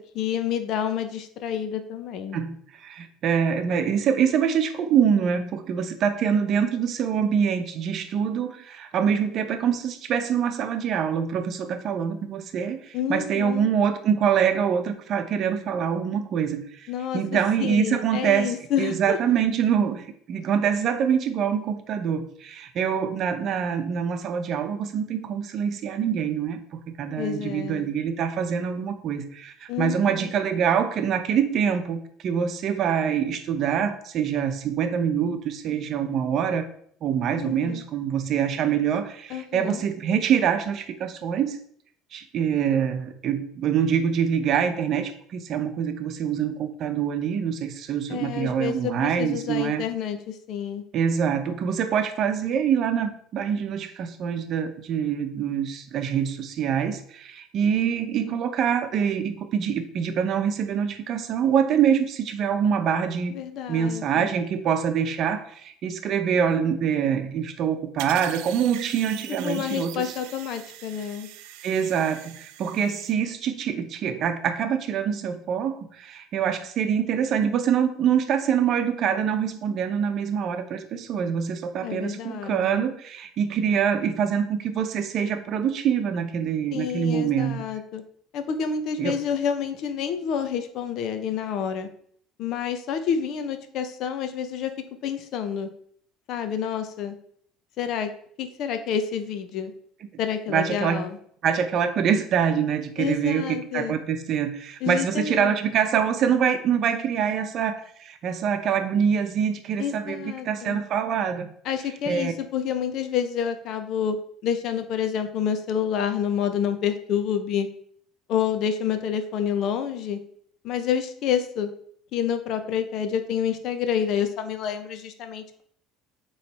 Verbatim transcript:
que me dá uma distraída também. É, né, isso é isso é bastante comum, não é, porque você está tendo dentro do seu ambiente de estudo, ao mesmo tempo é como se você estivesse numa sala de aula, o professor está falando com você, mas tem algum Uhum. outro um colega ou outro que fa querendo falar alguma coisa. Nossa, Então, e isso sim, é acontece isso. exatamente no acontece exatamente igual no computador. Eu na na numa sala de aula, você não tem como silenciar ninguém, não é, porque cada Pois indivíduo é. ali, ele está fazendo alguma coisa. Mas uma Uhum. dica legal que naquele tempo que você vai estudar, seja cinquenta minutos, seja uma hora, ou mais ou menos, Uhum. como você achar melhor, é Aham. você retirar as notificações, eh, eu eu não digo desligar a internet, porque isso é uma coisa que você usa no computador ali, não sei se o seu seu É, às material é vezes eu online, preciso se usar a não é. internet, sim. Exato. O que você pode fazer é ir lá na barra de notificações da de dos das redes sociais e e colocar e e co pedir pedir para não receber notificação ou até mesmo se tiver alguma barra de Verdade. mensagem que possa deixar, escrever: "Olha, eh, estou ocupada", como tinha Tipo uma antigamente em resposta outras. automática, né. Exato, porque se isso te ti te a acaba tirando o seu foco, eu acho que seria interessante. E você não não está sendo mal educada não respondendo na mesma hora para as pessoas, você só está É apenas verdade. focando e criando e fazendo com que você seja produtiva naquele naquele Sim, momento. exato. É porque muitas vezes Eu eu realmente nem vou responder ali na hora, mas só de vir a notificação, às vezes eu já fico pensando, sabe: "Nossa, será que que será que é esse vídeo? Será que é bate aquela legal?". bate aquela curiosidade, né, de querer ver o que que está Exato, acontecendo. Mas se você tirar a justamente. notificação, você não vai não vai criar essa essa aquela agoniazinha de querer saber o que que está Exato. sendo falado. Acho que é isso, Eh porque muitas vezes eu acabo deixando, por exemplo, o meu celular no modo não perturbe, ou deixo o meu telefone longe, mas eu esqueço que no próprio iPad eu tenho o Instagram, e daí eu só me lembro justamente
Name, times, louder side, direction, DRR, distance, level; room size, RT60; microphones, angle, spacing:
voice 1, 0.1-2.4 12.9-13.7 16.9-19.3 27.2-27.9 29.7-30.3 37.3-37.8 39.3-39.8 48.1-50.8 63.3-64.3 69.4-71.3 81.8-82.8 86.7-88.0 88.3-91.9 92.4-94.7 95.0-95.7 96.3-97.1 97.8-98.1 98.4-99.7 100.2-101.2 103.0-104.0 104.8-105.6 109.8-110.8 111.6-114.2 114.4-117.7 118.3-120.2 120.6-121.7 122.1-125.6, left 8 dB, 55° left, 8 dB, 0.8 m, -28 dB
voice 2, 2.3-16.9 17.1-36.6 37.0-41.6 42.1-49.9 50.9-63.3 63.7-70.1 71.6-87.6 89.0-89.2 100.5-101.0 101.4-111.5 112.1-112.3, right 7 dB, 45° right, 8 dB, 0.7 m, -25 dB
sound 1, 68.0-73.1, right 13 dB, 85° right, 0.5 m, -41 dB
7.9 x 3.2 x 4.2 m, 0.63 s
cardioid pair, 145°, 0 cm